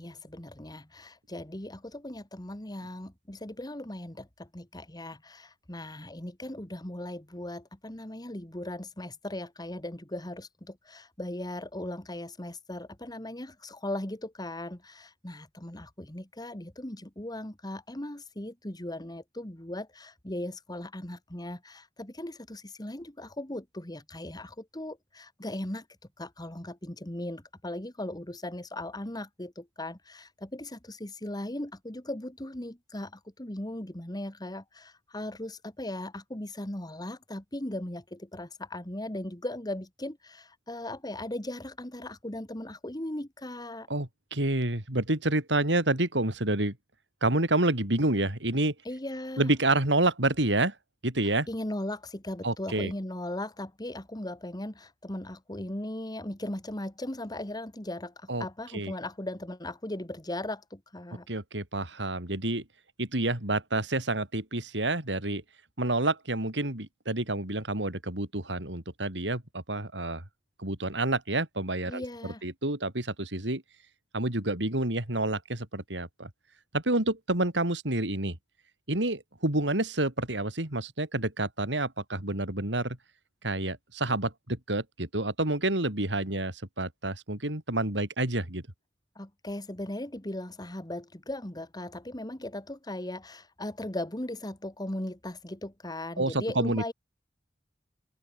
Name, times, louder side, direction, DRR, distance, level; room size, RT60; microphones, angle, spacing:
voice 1, 0.0-25.8 26.2-43.9 48.9-49.5 51.5-61.3 71.9-72.4 89.2-96.9, left 1 dB, 25° left, 2.2 m, -38 dB
voice 2, 43.9-46.8 47.2-48.7 49.4-50.7 51.0-51.5 52.4-52.9 58.3-58.5 58.7-58.9 61.3-62.6 63.0-65.4 65.8-70.2 70.6-73.6 74.1-76.3 76.7-78.4 78.9-83.0 83.4-88.6 96.2-96.9, right 2 dB, 80° right, 4.2 m, -28 dB
open air
head